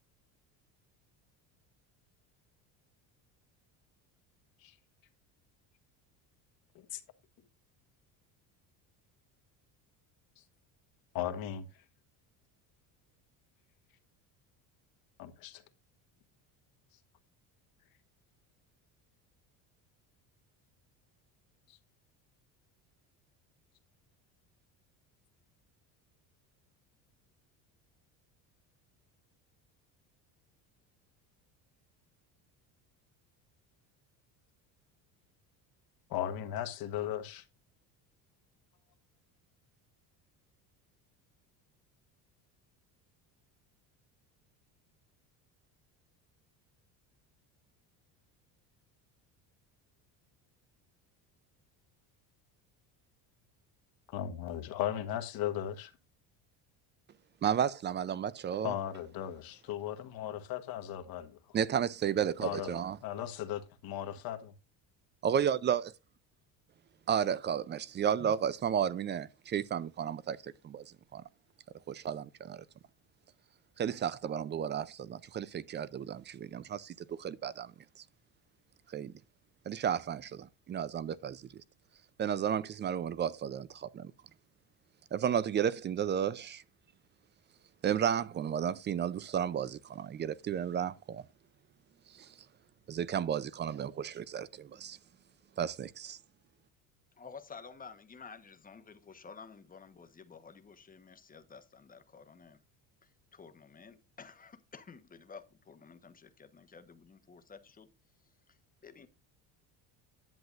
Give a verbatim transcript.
آرمین آرمین هستی داداش؟ آرمین هستی داداش؟ من وصلم الان بچه ها. آره داداش دوباره معرفت از اول بکن. نتم استیبله کابه آره جان. الان صدات معرفت. آقا یالا. آره کابه مرسی. یالا آقا اسمم آرمینه. کیفم میکنم با تک تکتون بازی میکنم. خیلی خوشحالم کنارتونم. خیلی سخته برام دوباره حرف زدن چون خیلی فکر کرده بودم چی بگم چون سیت دو خیلی بدم میاد. خیلی خیلی شهروند شدم. اینو ازم بپذیرید. به نظرم هم کسی من رو به عنوان گادفادر انتخاب نمیکنه. عرفان ناتو گرفتیم داداش. بهم رحم کن. اومدم فینال دوست دارم بازی کنم. اگه گرفتی بهم رحم کن. بذار کم بازی کنم بهم خوش بگذره تو این بازی. پس نکس. آقا سلام به همگی. من علیرضام خیلی خوشحالم. امیدوارم بازی باحالی باشه. مرسی از دست‌اندرکاران تورنمنت. خیلی وقت تورنمنت هم شرکت نکرده بودیم فرصت شد. ببین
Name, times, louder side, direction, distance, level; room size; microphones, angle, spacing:
voice 1, 11.1-11.7 15.2-15.6 21.7-21.8 36.1-37.4 54.1-55.9 58.6-61.4 62.4-64.5, left 11 dB, 60° left, 1.4 m, -37 dB
voice 2, 57.4-58.8 61.5-63.0 65.2-65.9 67.1-71.2 71.9-72.6 73.8-77.7 78.0-78.1 78.9-79.1 79.7-81.5 82.2-84.1 85.1-86.6 87.8-91.2 92.1-92.3 92.9-95.0 95.6-96.2, right 8 dB, 25° right, 0.5 m, -33 dB
voice 3, 97.2-102.6 103.0-107.9 108.5-108.6 108.8-109.1, left 5 dB, 20° left, 1.1 m, -52 dB
10.5 x 7.7 x 2.5 m
cardioid pair, 125°, 40 cm